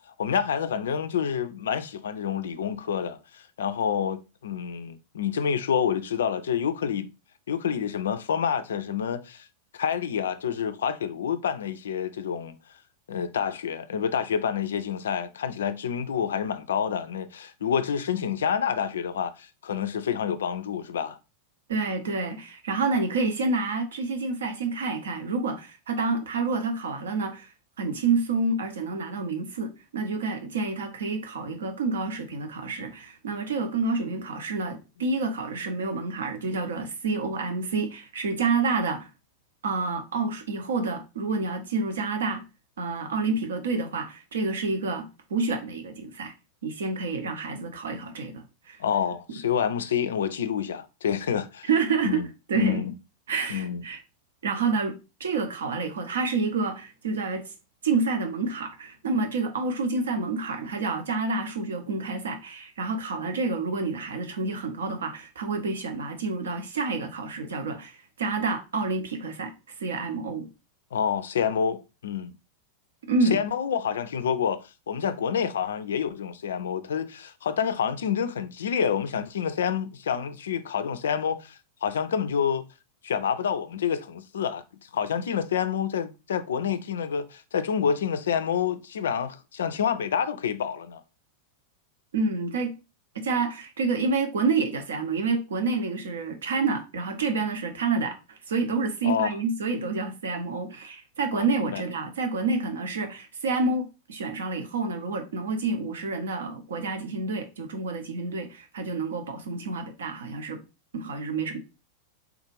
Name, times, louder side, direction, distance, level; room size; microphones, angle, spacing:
voice 1, 0.2-7.1 7.5-9.5 9.7-12.5 13.1-21.2 48.8-51.7 52.0-52.3 52.6-52.9 53.5-53.8 70.9-72.3 73.2-82.7 83.0-84.6 84.9-91.0 99.0-99.3 101.3-101.8, left 7 dB, 65° left, 0.3 m, -28 dB
voice 2, 21.7-27.5 27.8-39.1 39.6-42.4 42.8-46.3 46.6-48.8 51.7-52.2 52.5-52.8 53.3-54.0 54.4-57.5 57.8-69.5 69.8-70.5 73.0-73.4 92.1-92.7 93.1-110.6 110.9-111.6, right 3 dB, 65° right, 0.7 m, -28 dB
3.5 x 2.4 x 3.1 m
figure-of-eight pair, 90°, 0 cm